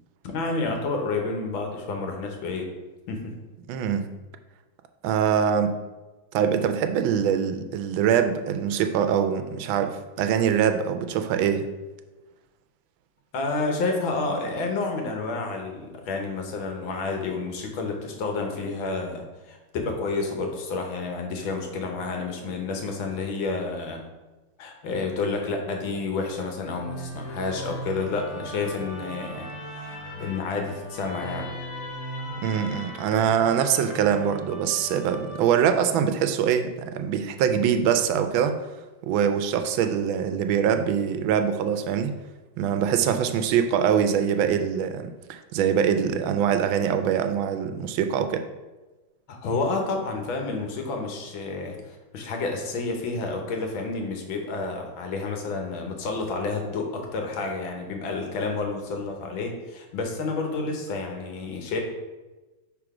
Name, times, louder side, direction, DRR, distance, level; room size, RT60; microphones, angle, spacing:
voice 1, 0.2-2.7 3.1-3.3 13.3-24.0 24.6-31.5 49.3-61.8, left 3 dB, 85° left, 2 dB, 1.8 m, -30 dB
voice 2, 3.7-4.0 5.0-5.8 6.3-11.7 32.4-38.5 39.0-42.1 42.6-48.4, right 8 dB, 85° right, 8 dB, 1.3 m, -23 dB
Musical instrument, 26.7-35.9, equal, 50° left, 2.6 m, -38 dB
6.0 x 3.8 x 4.8 m, 1.2 s
omnidirectional pair, 2.1 m